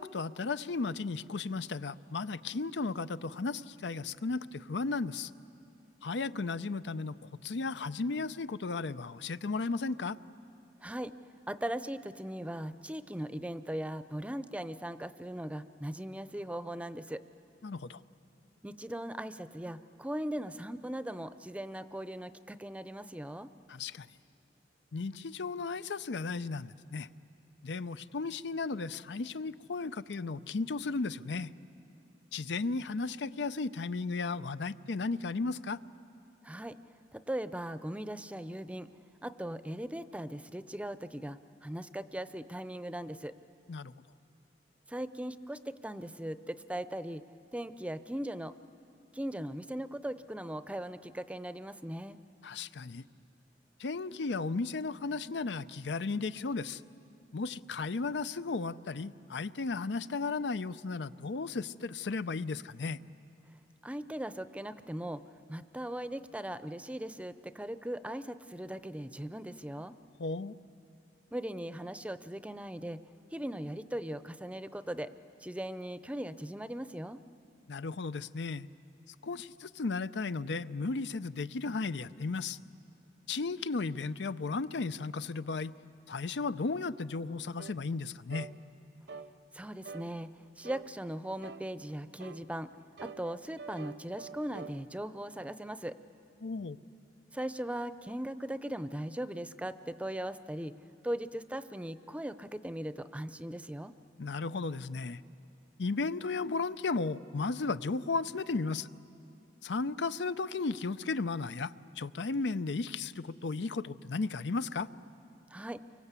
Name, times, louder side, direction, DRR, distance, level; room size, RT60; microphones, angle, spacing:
voice 1, 0.0-5.3 6.0-7.2 7.4-10.2 17.6-18.0 23.7-24.1 24.9-27.1 27.6-31.5 32.3-35.8 43.7-43.9 52.4-53.0 53.8-56.8 57.3-63.0 70.2-70.5 77.7-78.7 79.2-82.6 83.3-85.7 86.1-88.5 96.4-96.8 104.2-105.2 105.8-108.9 109.6-114.9, left 4 dB, 85° left, 14 dB, 0.6 m, -35 dB
voice 2, 10.8-11.1 11.5-17.2 18.6-23.5 36.4-36.8 37.1-38.9 39.2-43.3 44.9-47.2 47.5-48.5 49.1-52.2 63.8-65.2 65.5-69.9 71.3-73.0 73.3-75.1 75.4-77.2 89.5-90.3 90.6-92.7 93.0-96.0 97.3-100.7 101.0-103.9 115.5-115.8, right 1 dB, 10° right, 13 dB, 0.6 m, -39 dB
sound 1, 87.6-87.8 88.3-88.6 89.1-89.3 89.9-90.1 90.6-90.9 91.4-91.7 92.2-92.4 93.0-94.8, right 5 dB, 70° right, 0.9 m, -45 dB
29.5 x 24.0 x 8.2 m, 2.7 s
head